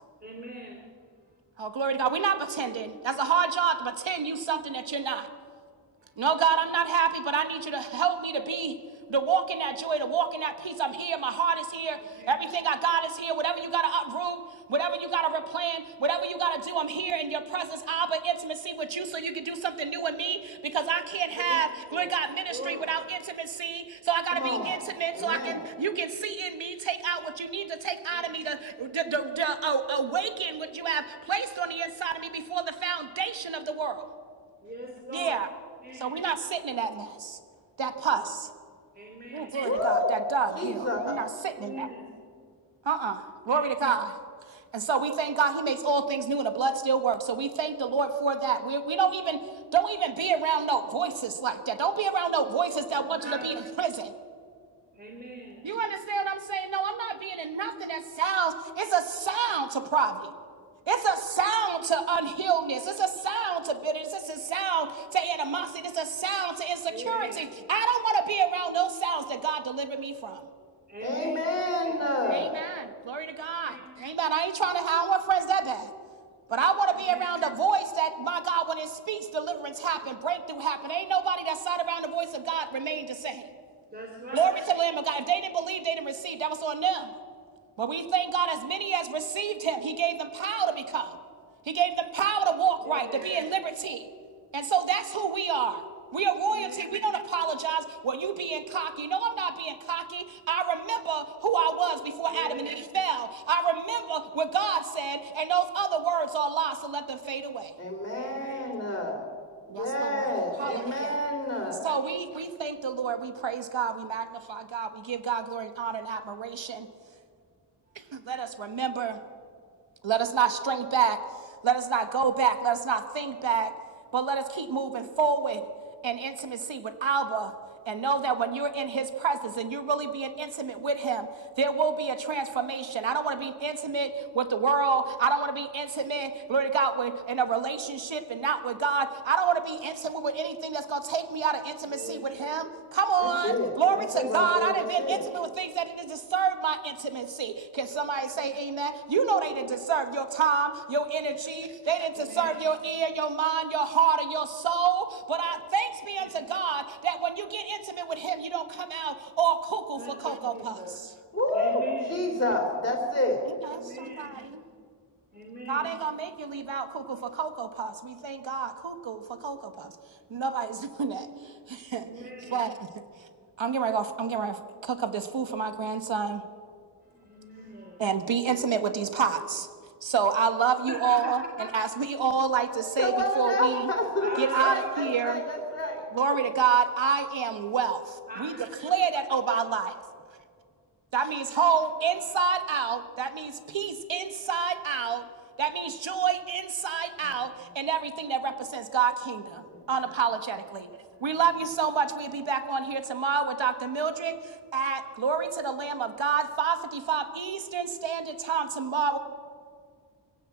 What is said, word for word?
Amen. Oh, glory to God. We're not pretending. That's a hard job to pretend you something that you're not. No, God, I'm not happy, but I need you to help me to be, to walk in that joy, to walk in that peace. I'm here. My heart is here. Everything I got is here. Whatever you got to uproot, whatever you got to replan, whatever you got to do, I'm here in your presence. Abba, intimacy with you so you can do something new in me, because I can't have, glory to God, ministry without intimacy. So I got to be intimate so I can, you can see in me, take out what you need to take out of me, to, to, to, to uh, awaken what you have placed on the inside of me before the foundation of the world. Yes, Lord. Yeah. So we're not sitting in that mess, that pus. Amen. Glory to God, that dog here. We're not sitting in that. Uh-uh. Glory to God. And so we thank God he makes all things new and the blood still works. So we thank the Lord for that. We, we don't even don't even be around no voices like that. Don't be around no voices that want you to be in prison. Amen. You understand what I'm saying? No, I'm not being in nothing that sounds. It's a sound to poverty. It's a sound to unhealedness. It's a sound to bitterness. It's a sound to animosity. It's a sound to insecurity. I don't want to be around those sounds that God delivered me from. Amen. Amen. Glory to God. Amen. I ain't trying to have one friends that bad. But I want to be around the voice that, my God, when it speaks, deliverance happen, breakthrough happen. Ain't nobody that sat around the voice of God remained the same. That's right. Glory to the Lamb of God. If they didn't believe, they didn't receive. That was on them. But we thank God, as many as received him, he gave them power to become. He gave them power to walk right, to be in liberty. And so that's who we are. We are royalty. We don't apologize. Well, you being cocky. No, I'm not being cocky. I remember who I was before Adam and Eve fell. I remember what God said, and those other words are lies, so let them fade away. Amen. Yes, yes. Amen. So we, we thank the Lord. We praise God. We magnify God. We give God glory and honor and admiration. Let us remember, let us not stray back, let us not go back, let us not think back, but let us keep moving forward in intimacy with Abba, and know that when you're in his presence and you're really being intimate with him, there will be a transformation. I don't want to be intimate with the world. I don't want to be intimate, glory to God, with, in a relationship and not with God. I don't want to be intimate with anything that's going to take me out of intimacy with him. Come on. Glory to God. I done been intimate with things that didn't deserve my intimacy. Can somebody say amen? You know they didn't deserve your time, your energy. They didn't deserve your ear, your mind, your heart, or your soul. But I thanks be unto God that when you get intimate with him, you don't come out all cuckoo for Cocoa Puffs. Woo, Jesus, that's it. Amen, somebody. Amen. God ain't gonna make you leave out cuckoo for Cocoa Puffs. We thank God, cuckoo for Cocoa Puffs. Nobody's doing that. But I'm getting ready to go, I'm getting ready to cook up this food for my grandson and be intimate with these pots. So I love you all, and as we all like to say before we get out of here, glory to God, I am wealth. We declare that over our life. That means whole inside out. That means peace inside out. That means joy inside out, and everything that represents God's kingdom, unapologetically. We love you so much. We'll be back on here tomorrow with Doctor Mildred at Glory to the Lamb of God, five fifty-five Eastern Standard Time tomorrow.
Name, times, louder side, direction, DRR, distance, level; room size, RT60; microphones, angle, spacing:
voice 1, 0.2-0.8 6.0-6.2 12.2-12.3 21.4-21.6 21.9-22.1 22.5-22.9 28.1-28.2 34.6-35.4 35.8-36.1 38.1-38.2 38.9-39.5 41.6-42.0 43.5-43.7 52.9-53.4 54.9-55.6 66.9-67.4 70.9-71.4 71.8-71.9 72.2-72.3 73.6-73.8 76.9-77.2 83.9-84.5 91.5-91.6 92.8-93.3 96.5-97.0 102.3-102.7 108.1-108.8 110.6-110.8 117.9-118.0 141.9-142.2 144.1-144.2 152.1-152.5 156.2-156.3 159.9-160.9 161.5-162.2 163.7-164.4 165.3-165.9 172.0-172.6 177.0-178.0 180.9-181.2 181.6-181.7 184.2-184.8 188.3-188.9 191.4-191.7 192.0-192.2 200.7-200.8, right 1 dB, 20° right, 0 dB, 3.1 m, -41 dB
voice 2, 1.6-5.3 6.2-8.8 9.1-14.4 14.7-34.1 35.1-35.5 35.9-37.4 37.8-38.5 39.3-41.9 42.8-44.2 44.5-54.1 55.6-60.3 60.9-70.4 72.3-75.9 76.5-83.5 84.3-87.1 87.8-91.2 91.6-94.1 94.5-95.8 96.1-107.7 109.7-110.3 110.6-111.2 111.8-116.9 117.9-119.2 120.0-121.2 121.6-123.7 124.1-125.7 126.0-127.5 127.9-131.3 131.6-161.1 163.4-164.6 165.7-169.9 170.3-173.0 173.6-176.4 178.0-179.7 180.0-183.9 184.3-185.4 186.1-189.9 191.1-195.3 195.6-200.9 201.2-209.2, right 6 dB, 90° right, 9 dB, 1.4 m, -28 dB
voice 3, 24.3-24.7 25.1-25.6 39.6-40.1 40.5-41.2 71.0-72.6 107.8-109.3 109.7-111.8 143.2-145.3 161.3-163.4 182.7-186.1 197.2-197.3 199.7-199.9 201.3-201.4, left 1 dB, 25° left, 2 dB, 3.6 m, -29 dB
25.5 x 16.5 x 8.5 m, 2.1 s
wide cardioid pair, 105°, 44 cm